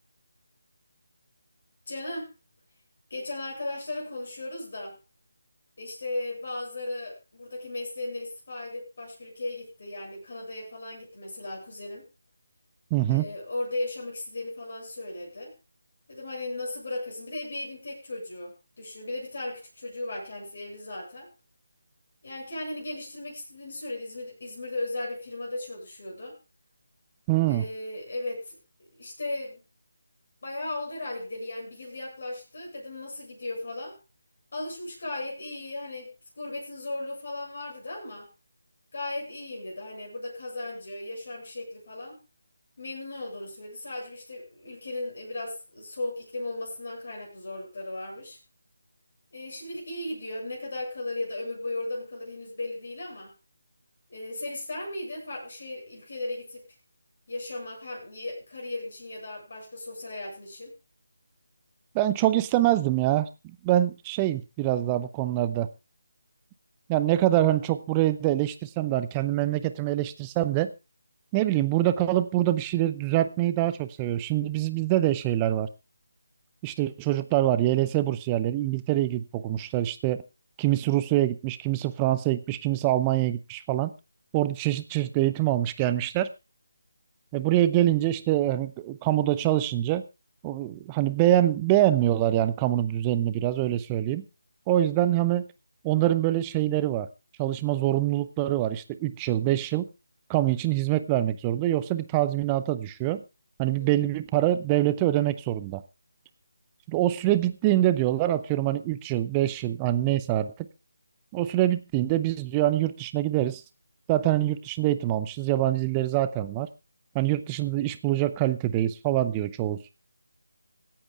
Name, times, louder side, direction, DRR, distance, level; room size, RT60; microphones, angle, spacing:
voice 1, 1.9-2.3 3.1-5.0 5.8-12.0 13.0-15.5 16.1-21.3 22.2-26.4 27.5-28.6 29.0-29.6 30.4-34.0 34.5-36.1 36.4-38.3 38.9-42.2 42.8-48.4 49.3-53.3 54.1-56.6 57.3-60.7 103.6-103.9, left 2 dB, 50° left, -1 dB, 7.5 m, -36 dB
voice 2, 12.9-13.2 27.3-27.6 61.9-63.3 63.6-65.7 66.9-70.7 71.3-75.7 76.6-80.2 80.6-83.9 84.3-86.3 87.3-90.0 90.4-94.2 94.7-95.5 95.8-97.1 97.4-99.9 100.3-103.2 103.6-105.8 106.9-110.7 111.3-113.6 114.1-116.7 117.1-120.0, right 14 dB, 15° right, 13 dB, 0.7 m, -25 dB
25.5 x 8.7 x 2.4 m, 0.28 s
figure-of-eight pair, 155°, 0 cm